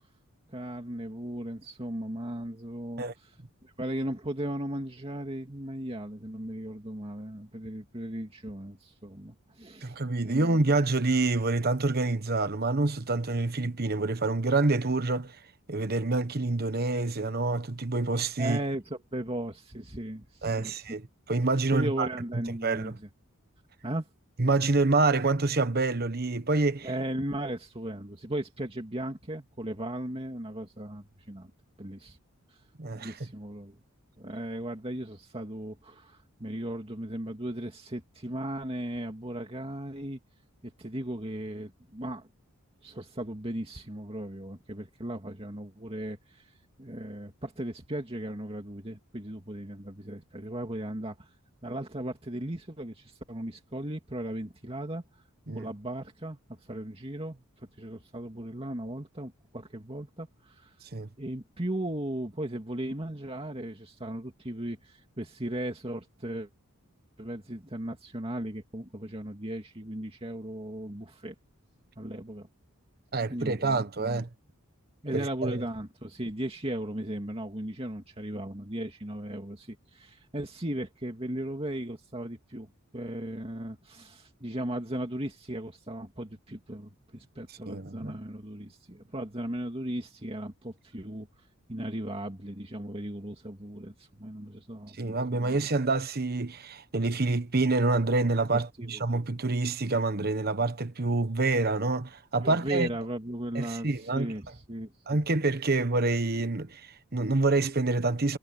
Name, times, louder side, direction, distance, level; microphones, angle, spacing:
voice 1, 0.5-3.3 3.6-10.6 18.4-20.7 21.7-23.1 23.8-24.1 26.8-31.5 31.8-32.2 32.5-32.6 32.9-33.8 34.2-40.2 40.8-42.3 42.8-46.5 46.8-51.3 51.6-55.0 55.5-57.4 57.8-60.8 61.2-66.5 67.2-71.3 72.0-72.5 73.1-74.2 75.0-91.3 91.7-95.6 98.5-99.0 102.4-105.2, right 1 dB, 25° right, 2.4 m, -37 dB
voice 2, 9.8-15.4 15.7-18.6 20.4-22.1 22.6-23.0 24.4-26.9 32.8-33.1 55.5-55.7 60.9-61.1 73.1-74.3 75.1-75.6 87.7-88.1 95.0-102.9 103.5-104.3 105.1-108.4, right 3 dB, 45° right, 1.2 m, -27 dB
head